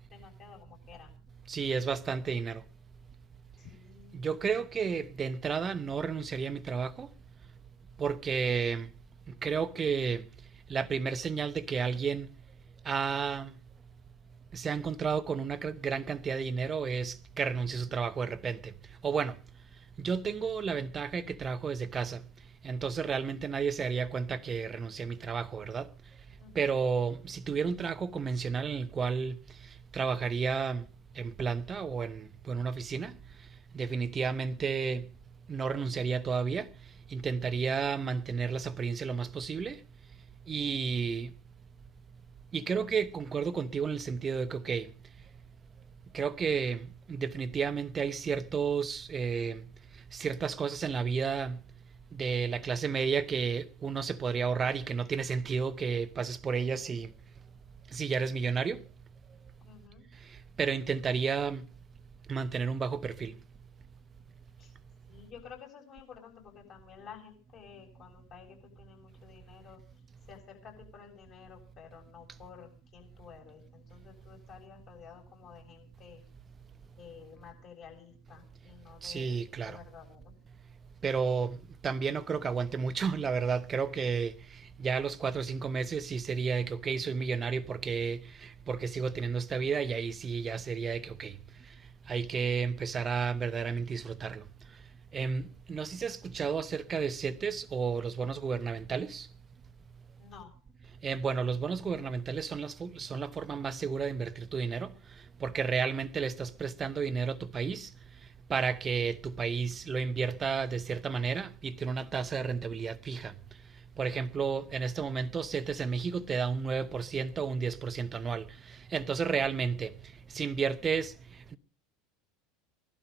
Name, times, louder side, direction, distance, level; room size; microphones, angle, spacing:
voice 1, 0.1-1.1 3.6-4.2 26.4-26.8 59.6-60.1 64.6-64.7 65.1-69.8 70.2-76.2 77.0-80.2 100.2-100.5, left 8 dB, 45° left, 6.7 m, -52 dB
voice 2, 1.5-2.6 4.1-7.1 8.0-8.9 9.4-10.3 10.7-12.3 12.8-13.5 14.5-18.7 19.0-19.4 20.0-22.2 22.6-25.9 26.5-29.4 29.9-30.9 31.2-33.1 33.7-35.1 35.5-36.7 37.1-39.8 40.5-41.3 42.5-44.9 46.1-49.6 50.1-51.6 52.2-57.1 57.9-58.8 60.6-61.6 62.3-63.3 79.0-79.8 81.0-81.6 81.8-84.3 84.8-91.3 92.1-94.4 95.1-99.3 101.0-104.9 105.4-107.9 108.5-113.3 114.0-118.5 118.9-119.9 120.3-121.1, right 5 dB, 30° right, 1.0 m, -32 dB
19.0 x 12.0 x 5.2 m
figure-of-eight pair, 75°, 0 cm